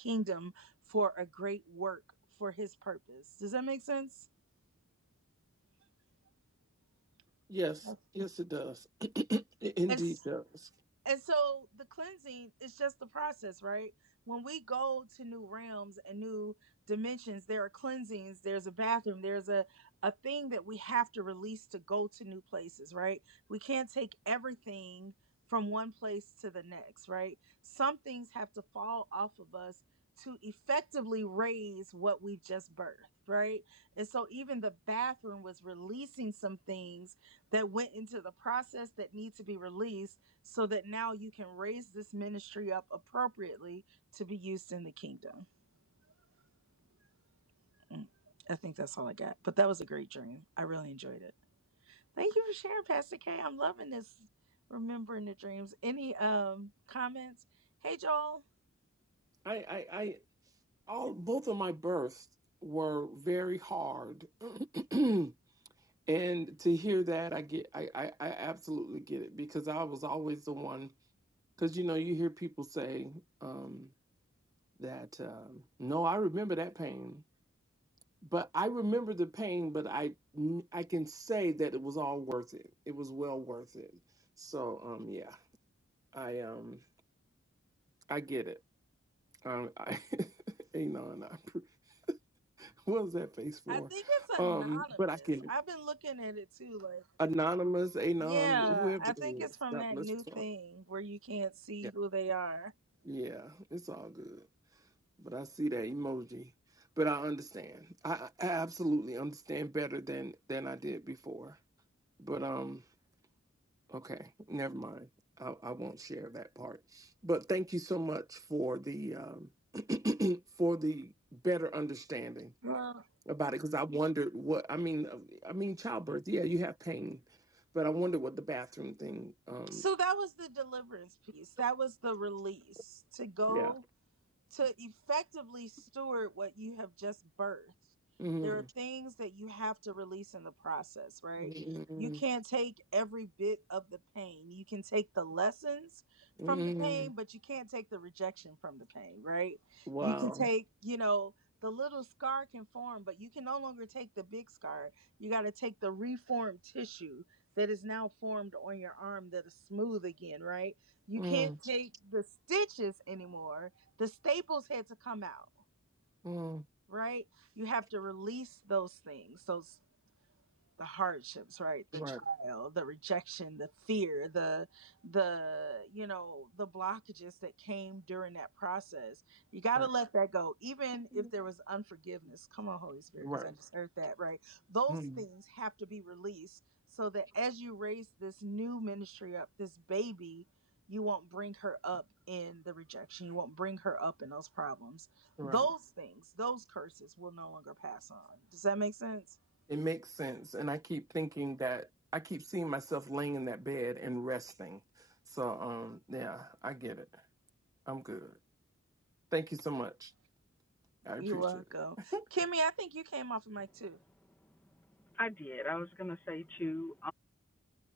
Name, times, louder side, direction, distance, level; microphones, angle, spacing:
voice 1, 0.0-2.0 2.4-4.1 7.8-7.9 9.9-10.0 11.0-13.9 14.3-16.5 16.9-19.7 20.0-25.1 25.5-27.3 27.8-28.5 28.7-29.7 30.2-33.6 34.0-40.1 40.5-43.8 44.1-45.4 47.9-48.1 48.5-51.3 51.9-54.1 54.7-57.4 57.8-58.4 93.7-95.0 95.5-97.0 98.2-102.7 122.6-123.0 129.7-133.8 134.5-137.7 138.4-141.5 142.0-145.9 146.5-151.3 151.6-154.9 155.2-157.2 157.6-160.7 161.1-163.7 164.0-165.4 166.9-167.2 167.6-169.7 170.8-179.1 179.5-186.6 187.0-190.4 190.9-195.0 195.4-199.2 211.2-214.0, right 3 dB, 75° right, 1.5 m, -37 dB
voice 2, 7.5-10.7 59.4-60.2 60.9-62.3 62.6-65.3 66.1-70.9 71.6-73.9 74.8-77.2 78.3-83.9 84.4-85.4 86.1-86.8 88.1-88.6 89.4-91.7 92.1-92.2 92.6-93.9 94.4-95.5 97.2-99.4 99.7-100.4 103.0-104.4 105.2-106.5 107.0-111.6 112.2-112.8 113.9-115.1 115.4-122.5 123.3-127.2 127.7-129.8 133.5-133.7 138.2-138.7 141.4-142.2 146.4-147.1 149.9-150.4 161.2-161.5 166.2-166.6 171.9-172.2 179.8-179.9 181.1-181.3 183.2-183.5 184.9-185.2 195.4-195.6 199.7-207.1 207.9-208.3 209.3-210.1 211.0-211.4 212.1-212.2, right 1 dB, 15° right, 0.9 m, -36 dB
voice 3, 215.2-217.1, left 1 dB, 10° left, 1.5 m, -38 dB
head